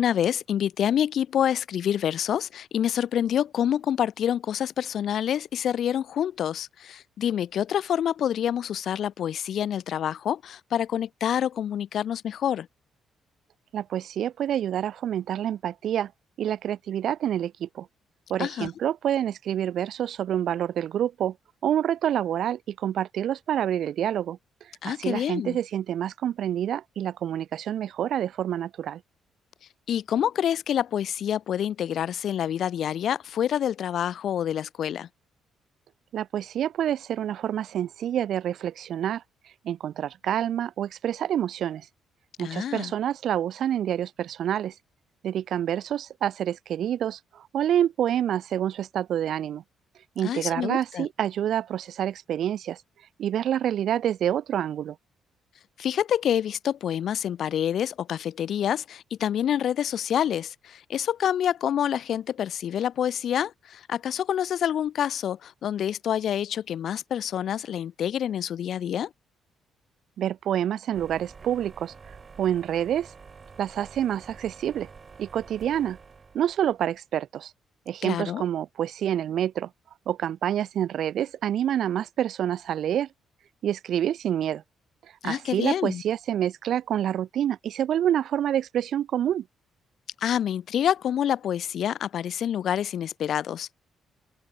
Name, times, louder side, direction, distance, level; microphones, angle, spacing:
voice 1, 0.0-12.7 18.4-18.7 24.8-25.6 29.9-35.1 42.4-42.9 50.2-51.1 55.8-69.1 78.0-78.4 85.2-86.0 90.2-93.7, left 9 dB, 65° left, 0.6 m, -27 dB
voice 2, 13.7-16.1 16.4-17.9 18.3-21.4 21.6-24.4 24.8-29.0 36.1-39.2 39.6-41.9 42.4-44.7 45.2-49.6 50.2-52.8 53.2-55.0 70.2-73.1 73.6-74.9 75.2-76.0 76.3-77.5 77.9-79.7 80.1-83.1 83.6-84.6 85.2-89.4, right 10 dB, 70° right, 0.5 m, -27 dB
sound 1, 70.9-76.9, right 5 dB, 35° right, 5.4 m, -48 dB
cardioid pair, 90°, 0 cm